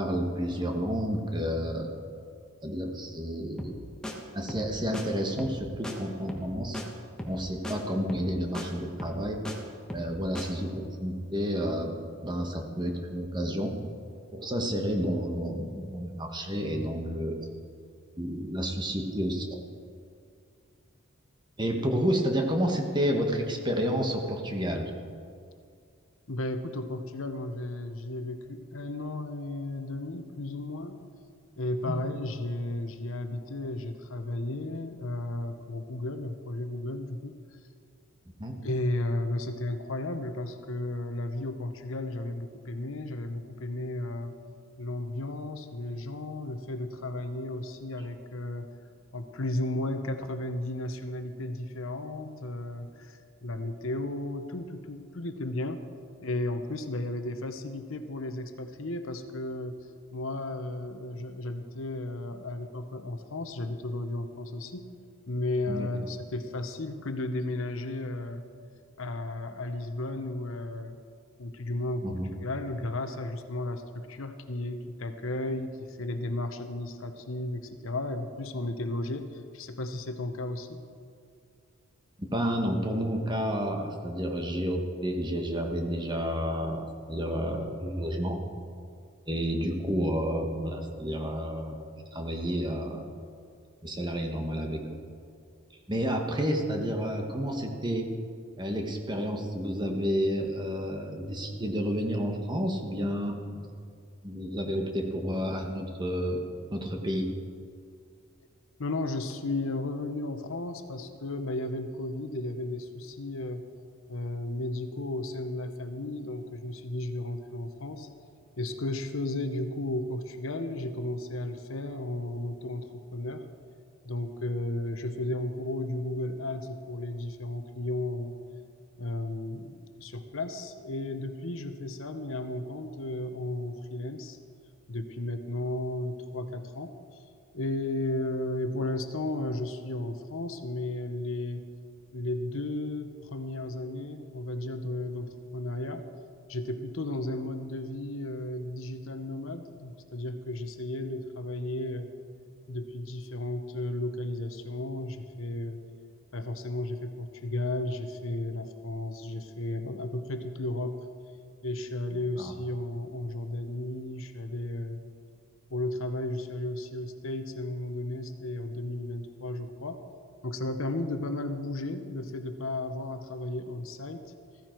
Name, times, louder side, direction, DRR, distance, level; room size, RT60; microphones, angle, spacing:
voice 1, 0.0-1.9 2.6-3.7 4.3-6.8 7.2-9.4 9.9-11.9 12.2-13.8 14.3-17.4 18.2-19.5 21.6-24.9 31.9-32.0 38.4-38.6 65.7-65.9 72.0-72.3 82.3-88.4 89.3-91.8 92.1-93.0 93.8-95.0 95.9-98.1 98.6-103.7 104.2-106.4 106.7-107.3 162.4-162.5, equal, 20° right, 3 dB, 1.3 m, -30 dB
sound 1, 3.6-3.8 4.0-4.1 4.5-4.7 4.9-5.0 5.4-5.6 5.8-5.9 6.3-6.5 6.7-6.9 7.2-7.4 7.6-7.8 8.1-8.3 8.5-8.7 9.0-9.6 9.9-10.1 10.4-10.5, left 1 dB, 5° left, 1.4 m, -37 dB
voice 2, 26.3-31.0 31.6-37.4 38.6-44.3 44.8-48.7 49.1-55.9 56.2-59.7 60.1-64.9 65.3-68.4 69.0-71.0 71.4-80.8 108.8-113.7 114.1-118.1 118.6-123.5 124.0-128.4 129.0-134.4 134.9-136.9 137.5-141.6 142.1-146.0 146.5-152.1 152.7-155.8 156.3-161.0 161.6-165.0 165.7-170.0 170.4-174.3, left 2 dB, 65° left, 8 dB, 0.9 m, -34 dB
15.0 x 14.5 x 4.5 m, 2.3 s
head